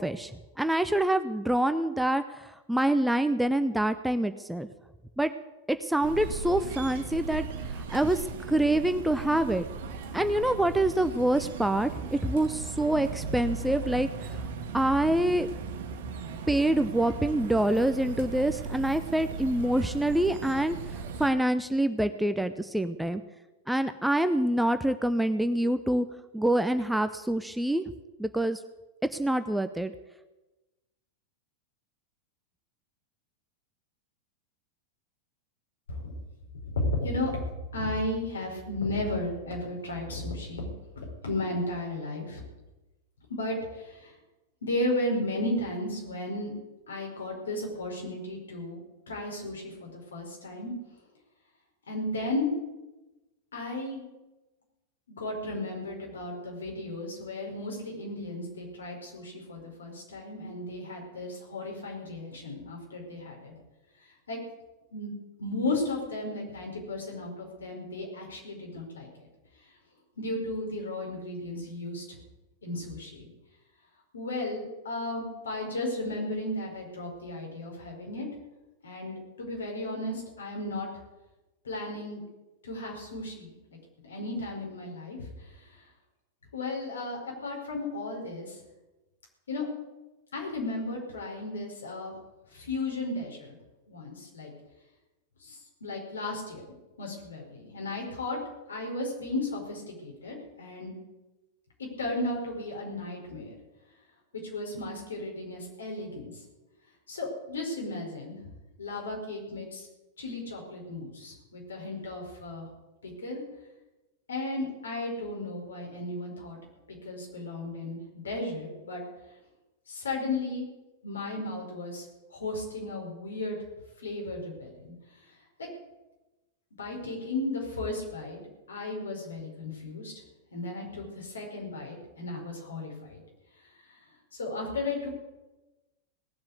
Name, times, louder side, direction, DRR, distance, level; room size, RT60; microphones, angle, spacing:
voice 1, 0.0-4.7 5.2-5.3 5.7-9.7 10.1-14.3 14.7-15.5 16.5-23.2 23.7-26.1 26.3-27.8 28.2-28.6 29.1-29.9, right 1 dB, 5° right, 10 dB, 0.7 m, -26 dB
sound 1, 6.0-21.3, right 4 dB, 55° right, 1.6 m, -37 dB
voice 2, 36.7-37.4 37.7-40.7 40.9-42.4 43.3-44.1 44.6-46.5 46.9-50.7 51.9-52.5 53.5-54.0 55.1-63.5 64.3-64.4 64.9-65.1 65.4-69.1 70.2-72.0 72.6-73.3 74.1-78.3 78.8-80.9 81.6-82.2 82.6-83.5 84.0-85.8 86.5-88.6 89.5-89.7 90.3-92.1 92.5-93.6 93.9-94.5 95.4-96.6 97.0-98.4 98.7-100.9 102.0-103.5 104.4-106.3 107.1-108.4 108.8-109.9 110.2-112.7 113.0-113.4 114.3-116.6 117.0-119.0 119.9-120.6 121.0-122.0 122.3-123.6 124.0-124.9 125.6-125.7 126.8-130.1 130.5-133.2 134.4-135.1, left 2 dB, 70° left, 0 dB, 5.0 m, -34 dB
18.5 x 7.8 x 8.3 m, 1.1 s
figure-of-eight pair, 90°, 0 cm